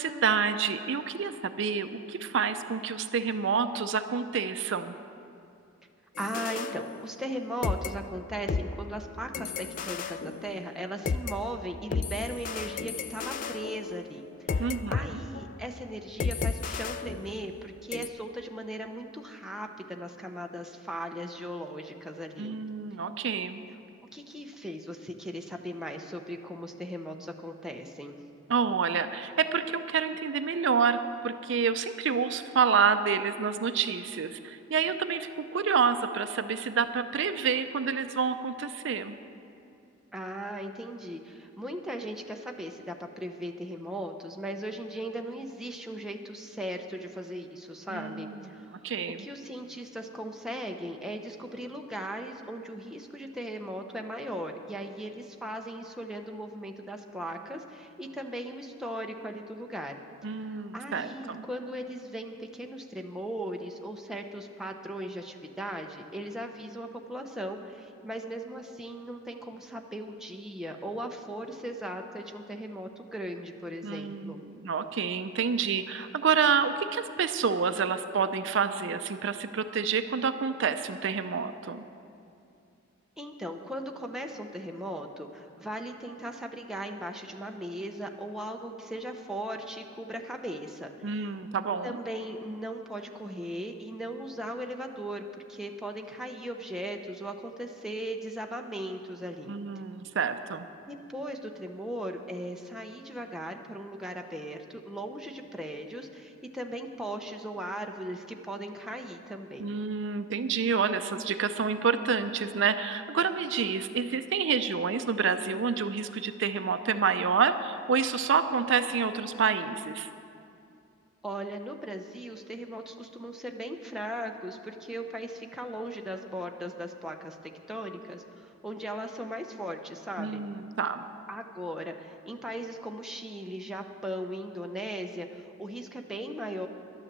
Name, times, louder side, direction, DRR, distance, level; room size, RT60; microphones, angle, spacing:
voice 1, 0.0-4.9 14.6-15.2 22.4-23.6 28.5-39.2 47.9-48.5 48.8-49.2 60.2-61.4 73.8-81.8 91.0-92.0 99.5-100.7 109.6-120.1 130.2-131.0, right 6 dB, 65° right, 10 dB, 0.5 m, -28 dB
sound 1, 6.2-7.4 7.6-11.4 11.9-15.0 15.3-15.6 16.2-17.6 17.9-18.1, left 5 dB, 40° left, 0.3 m, -34 dB
voice 2, 6.2-22.6 24.1-28.2 40.1-48.7 49.2-60.0 60.3-74.4 83.2-91.3 91.8-95.2 95.5-99.5 100.9-109.7 121.2-127.4 127.7-130.5 131.3-136.7, equal, 5° right, 2 dB, 0.7 m, -38 dB
11.5 x 9.6 x 7.4 m, 2.5 s
head